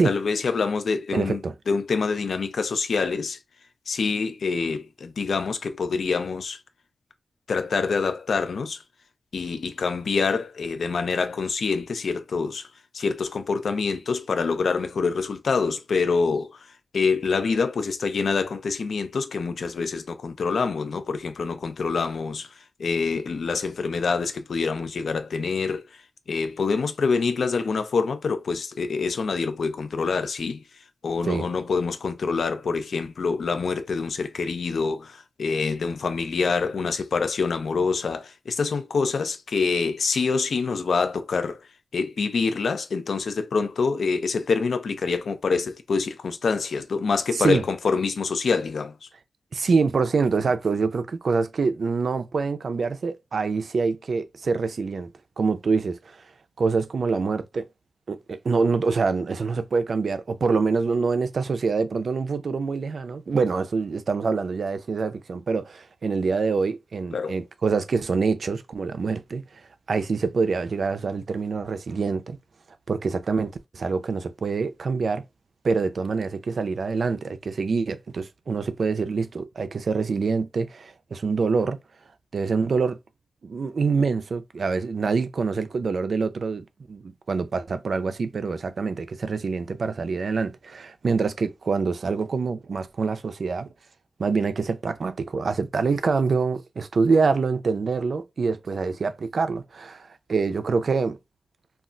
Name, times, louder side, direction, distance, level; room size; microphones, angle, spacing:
voice 1, 0.0-1.4 1.7-3.4 3.9-6.6 7.5-8.8 9.3-12.7 12.9-16.5 16.9-22.5 22.8-25.8 26.3-30.6 31.0-41.6 41.9-48.9 67.1-67.4, left 4 dB, 90° left, 0.3 m, -26 dB
voice 2, 1.1-1.5 31.2-31.5 47.3-47.6 49.5-55.1 55.4-56.2 56.6-57.7 58.1-69.4 69.9-72.4 72.9-75.2 75.6-81.8 82.3-83.0 83.4-93.7 94.2-101.2, right 4 dB, 70° right, 0.3 m, -25 dB
2.2 x 2.1 x 3.7 m
wide cardioid pair, 125°, 0 cm